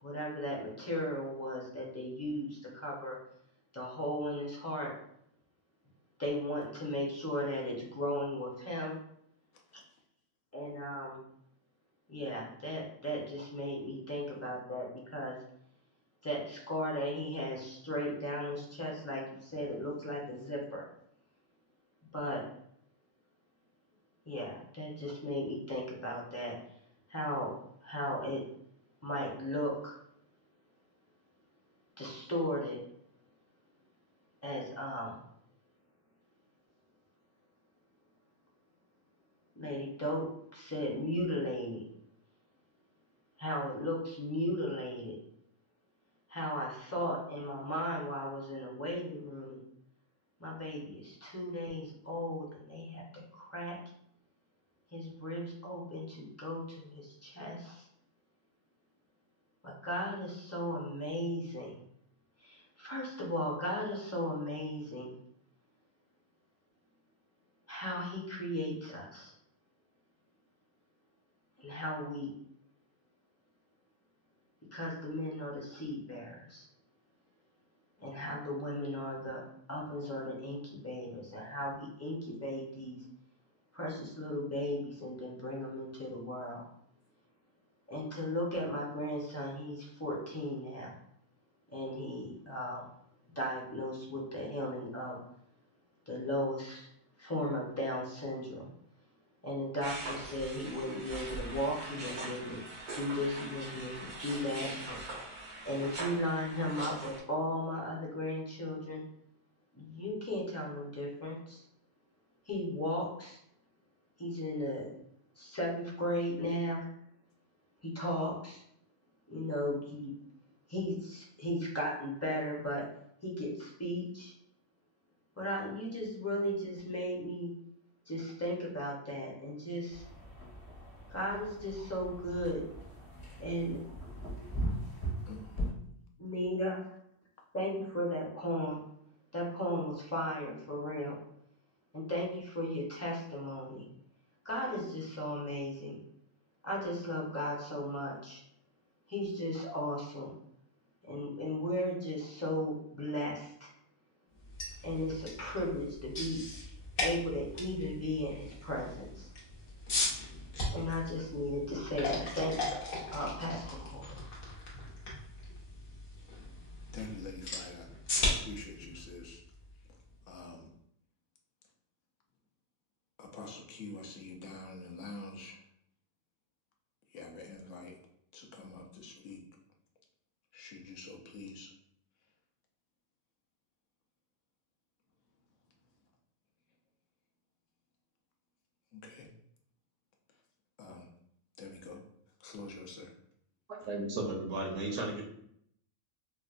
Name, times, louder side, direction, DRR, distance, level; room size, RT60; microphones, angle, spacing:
voice 1, 0.0-3.2 3.7-5.0 6.2-9.0 10.5-11.2 12.1-15.4 16.2-20.8 22.1-22.5 24.3-26.6 27.1-27.5 27.8-28.5 29.0-30.0 32.0-32.9 34.4-35.2 39.6-41.9 43.4-45.2 46.3-49.6 50.4-53.8 54.9-57.9 59.6-61.7 62.4-65.2 67.7-69.3 71.6-72.3 74.7-76.7 78.0-83.0 83.7-86.6 87.9-90.9 91.7-92.9 93.4-95.2 96.1-96.9 97.2-98.7 99.4-105.0 105.6-109.0 109.7-111.6 112.5-113.4 114.2-114.9 115.4-116.9 117.8-118.6 119.3-120.1 120.7-122.9 123.2-124.3 125.4-127.5 128.1-130.0 131.1-132.7 133.4-133.8 136.2-136.8 137.5-138.8 139.3-141.2 141.9-143.9 144.4-146.0 146.6-148.4 149.1-150.3 151.0-153.7 154.8-156.4 157.0-159.3 160.7-162.7 163.0-164.2, left 1 dB, 15° left, -3 dB, 0.6 m, -36 dB
voice 2, 9.5-10.0 135.2-135.6 136.8-137.0 166.9-167.9 168.1-169.4 169.8-170.7 173.2-175.7 177.1-178.0 178.3-179.4 180.5-181.7 188.9-189.3 190.3-190.4 190.8-191.1 191.6-192.0 192.4-193.1, left 3 dB, 70° left, 1 dB, 1.0 m, -47 dB
sound 1, 99.8-107.2, right 2 dB, 90° right, 1.5 m, -42 dB
sound 2, 129.9-135.7, right 1 dB, 50° left, 1.3 m, -40 dB
sound 3, 154.4-170.3, left 2 dB, 90° left, 1.4 m, -38 dB
voice 3, 193.7-195.2, right 2 dB, 70° right, 1 dB, 1.1 m, -35 dB
4.6 x 2.1 x 2.4 m, 0.68 s
omnidirectional pair, 1.4 m